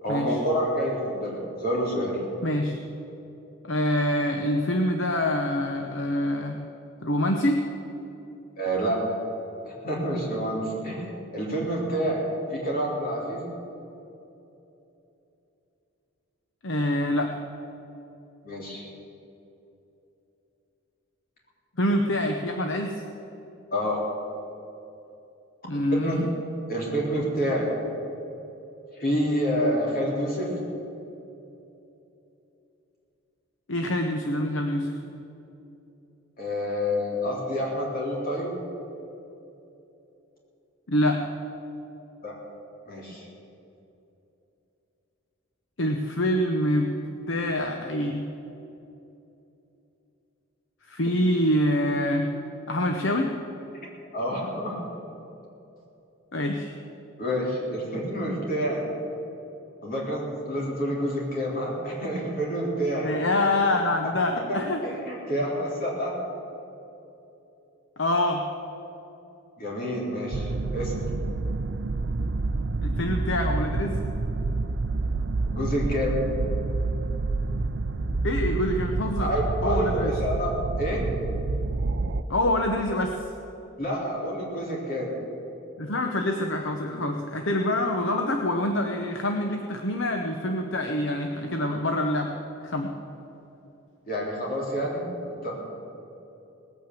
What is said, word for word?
هو ماشي. مشترك جاي قدامك، سؤال سؤال. ماشي. آه الفيلم ده آه رومانسي؟ آه لا. مش رومانسي. الفيلم بتاعي فيه كريم عبد العزيز. آه لا. ماشي. الفيلم بتاعي فيه أحمد عز. اه. الفيلم مم. الفيلم بتاعي فيه آه، خالد يوسف. إيه خالد يوسف ده؟ مين خالد يوسف؟ آه، قصدي احمد داوود طيب. لا. لا. ماشي. الفيلم بتاعي فيه آه أحمد فيشاوي. اه. ماشي. ماشي. الفيلم بتاعي ده كان لازم تقولي الجزء الكام، ها؟ الفيلم بتاعي يا أنا عدها. فيه احمد السقا. اه. جميل، ماشي، اسأل. الفيلم بتاعي هو ولاد رزق. الجزء الكام؟ ايه يقول لي كان بتهزر؟ عارف هو ولاد عارف رزق. اسأل أنا. ايه؟ هو ولاد رزق بس. لا، قول لي الجزء الكام. الفيلم فلسه بقى، خلاص خلاص اعترف بقى بغلطك، و- وانت إيه، خمن ليك تخمينه الفيلم بتاع ايه يعني كده بره اللعبه. خمن. يعني خلاص يعني. طب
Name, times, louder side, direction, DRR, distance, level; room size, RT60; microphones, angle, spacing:
voice 1, 0.0-2.2 8.6-9.0 9.6-11.0 11.3-13.4 18.4-18.9 23.7-24.0 25.7-26.2 26.7-27.7 29.0-30.5 36.4-38.6 42.2-42.4 42.9-43.3 54.1-54.8 57.2-58.9 59.8-63.2 64.5-66.2 69.6-70.9 75.5-76.2 79.2-81.1 83.8-85.1 94.1-95.0 95.3-95.6, equal, 40° left, -3 dB, 3.8 m, -28 dB
voice 2, 2.4-2.8 3.6-6.6 7.0-7.6 16.6-17.4 21.8-23.0 25.6-26.3 33.7-34.9 40.9-41.2 45.8-46.9 47.3-48.3 50.9-52.3 52.7-53.3 56.3-56.7 63.0-64.8 68.0-68.4 72.8-74.0 78.2-79.3 79.6-80.1 82.3-83.1 85.8-92.3 92.6-92.9, left 1 dB, 60° left, 4 dB, 0.9 m, -25 dB
sound 1, 70.3-82.2, right 3 dB, 55° right, 0.5 m, -28 dB
18.5 x 8.8 x 7.6 m, 2.9 s
head